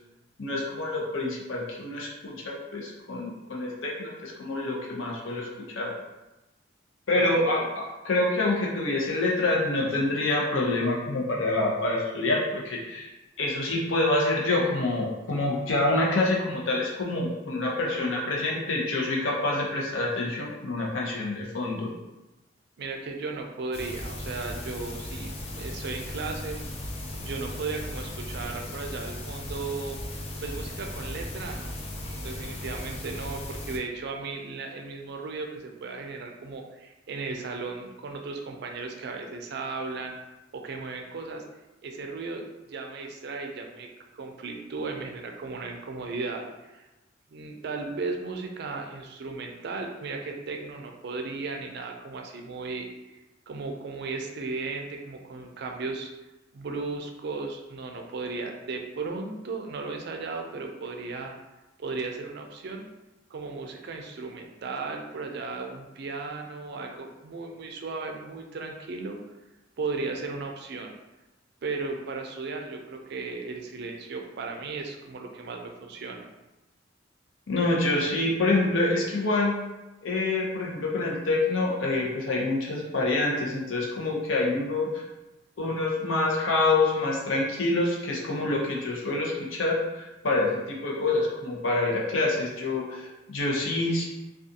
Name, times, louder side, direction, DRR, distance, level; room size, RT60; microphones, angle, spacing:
voice 1, 0.4-5.9 7.1-13.1 13.4-21.9 77.5-79.6 80.0-85.0 85.6-94.0, left 2 dB, 85° left, -3 dB, 0.7 m, -27 dB
voice 2, 7.1-7.5 22.8-25.3 25.6-26.6 27.1-30.0 30.4-31.7 32.0-40.1 40.5-41.4 41.8-42.4 42.7-43.9 44.1-46.9 47.3-52.9 53.5-56.1 56.5-61.4 61.8-62.9 63.3-69.2 69.8-70.9 71.6-76.3, right 3 dB, 60° right, 2 dB, 0.4 m, -35 dB
sound 1, 23.7-33.8, left 1 dB, 30° left, 0.4 m, -37 dB
2.4 x 2.3 x 2.6 m, 1.0 s
head